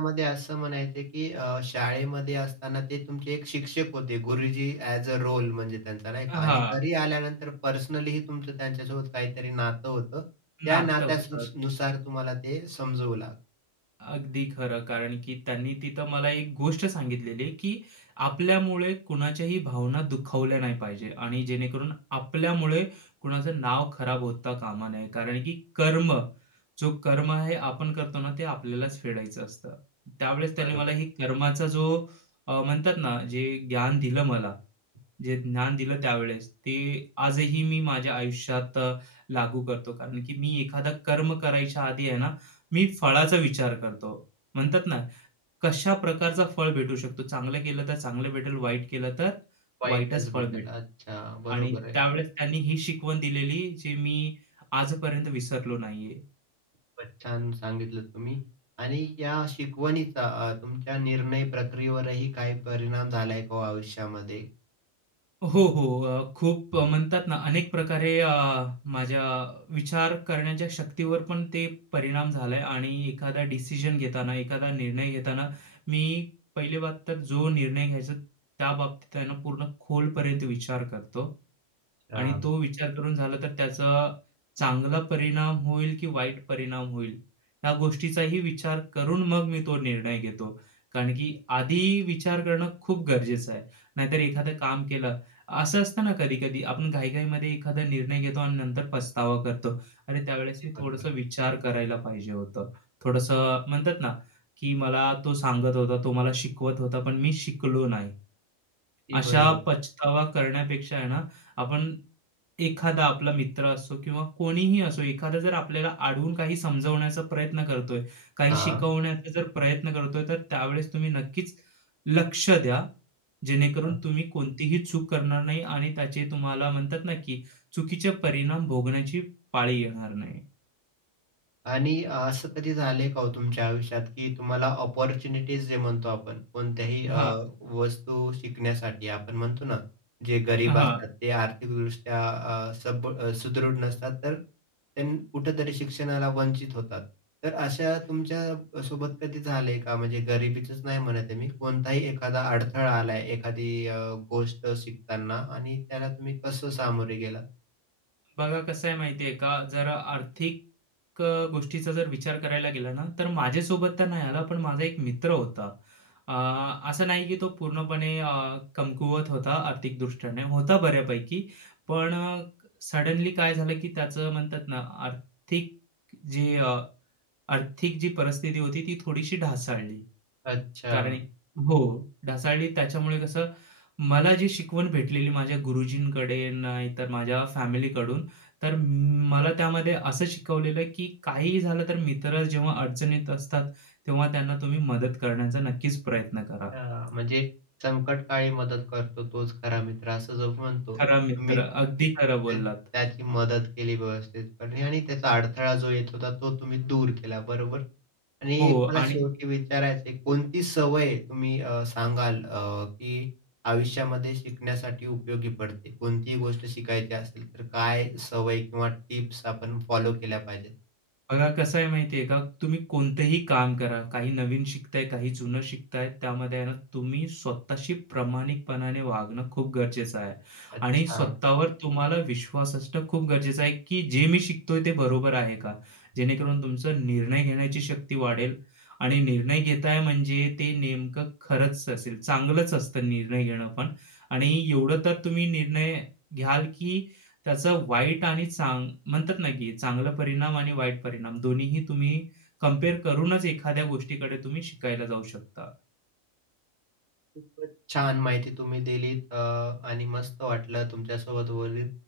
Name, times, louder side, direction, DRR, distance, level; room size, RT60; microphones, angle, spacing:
voice 1, 0.0-10.2 10.7-13.3 30.6-30.8 49.8-52.0 57.0-58.4 58.8-64.5 82.1-82.4 109.1-109.6 118.5-118.8 123.8-124.0 131.6-139.8 140.2-140.9 141.2-144.4 145.0-147.0 147.4-157.4 180.4-181.2 196.7-197.4 197.8-201.0 201.4-201.6 202.5-202.6 202.9-207.8 208.4-213.3 213.6-220.7 230.7-230.8 231.1-231.3 257.6-261.9, equal, 60° right, 2 dB, 2.4 m, -29 dB
voice 2, 6.3-6.8 10.6-11.4 14.0-26.2 26.8-29.7 30.2-32.0 32.5-34.6 35.2-44.2 44.5-45.2 45.6-49.3 49.9-50.6 51.5-54.3 54.7-56.2 65.4-76.2 76.6-78.2 78.6-81.3 82.1-84.1 84.6-87.2 87.6-90.5 90.9-93.6 94.0-95.1 95.5-99.7 100.1-102.7 103.0-104.1 104.6-108.1 109.1-112.0 112.6-121.4 122.1-122.9 123.4-127.4 127.7-129.2 129.5-130.3 137.1-137.3 140.7-141.0 158.4-160.5 161.2-165.7 166.3-172.4 172.8-175.2 175.5-175.6 176.2-176.8 177.5-180.0 180.9-181.2 181.6-196.7 201.0-202.8 208.6-209.2 221.3-238.5 238.9-246.0 246.3-247.0 247.5-252.2 252.6-255.7, right 3 dB, 15° right, 1 dB, 1.9 m, -27 dB
10.5 x 3.6 x 4.3 m, 0.27 s
omnidirectional pair, 1.3 m